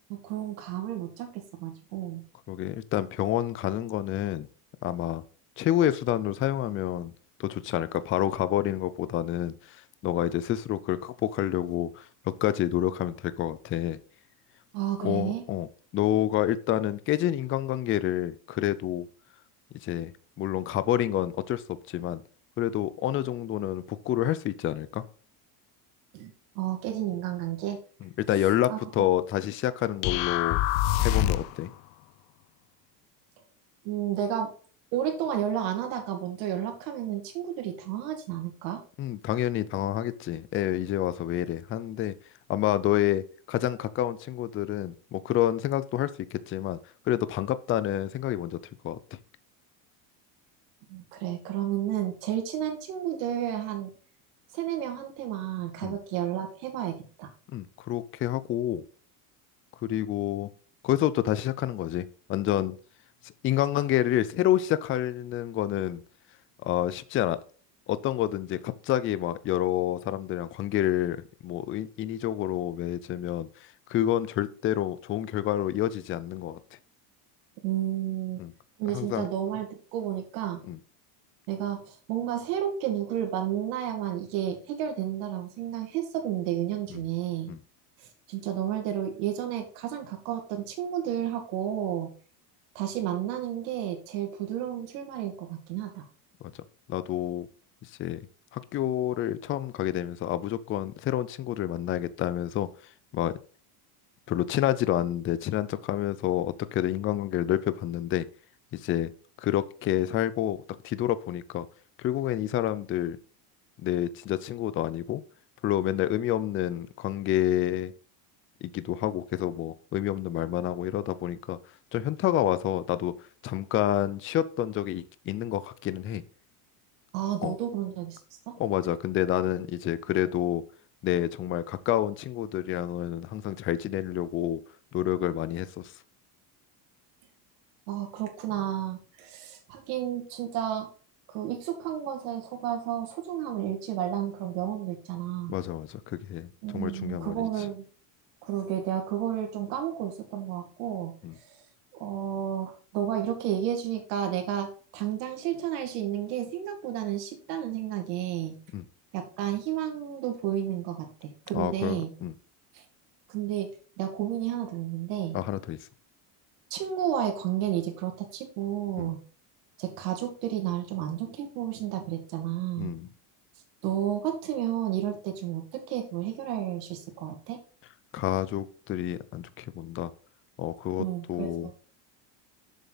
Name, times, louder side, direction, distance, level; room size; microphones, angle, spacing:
voice 1, 0.1-2.2 14.7-15.4 26.1-27.8 28.7-29.0 33.8-34.5 34.9-38.8 50.9-53.9 54.5-57.3 77.6-78.4 78.8-80.6 81.5-87.5 88.3-92.1 92.7-96.0 127.1-128.2 128.5-128.6 137.9-140.9 141.3-145.5 146.6-147.9 148.4-151.6 151.9-158.6 159.1-162.1 162.7-162.8 163.3-163.7 164.0-165.4 166.7-169.2 169.8-172.9 173.8-177.6 181.0-181.7, right 11 dB, 80° right, 2.4 m, -31 dB
voice 2, 2.5-4.5 4.8-5.2 5.6-7.1 7.4-14.0 15.0-15.7 15.9-19.1 19.8-20.1 20.4-22.2 22.6-25.0 28.0-30.6 31.0-31.7 39.0-42.1 42.5-46.8 47.1-48.6 48.8-49.0 55.8-56.0 57.5-58.8 59.8-60.5 60.8-62.8 63.2-66.0 66.6-67.4 67.9-76.6 78.4-78.5 78.9-79.3 80.6-80.8 86.9-87.1 87.5-87.6 96.9-97.5 97.8-98.2 98.5-102.7 103.1-103.3 104.3-108.2 108.7-109.1 109.4-111.7 112.0-113.2 113.8-115.2 115.6-117.9 118.6-121.6 121.9-123.1 123.4-126.2 127.4-127.6 128.6-130.6 131.0-134.6 134.9-135.9 145.5-147.4 151.2-151.3 158.7-158.8 161.5-162.3 165.3-165.8 169.0-169.1 172.8-173.1 178.1-180.1 180.6-181.7, left 12 dB, 30° left, 0.4 m, -28 dB
sound 1, 30.0-31.6, left 13 dB, 70° left, 0.7 m, -25 dB
7.3 x 7.0 x 4.0 m
cardioid pair, 140°, 46 cm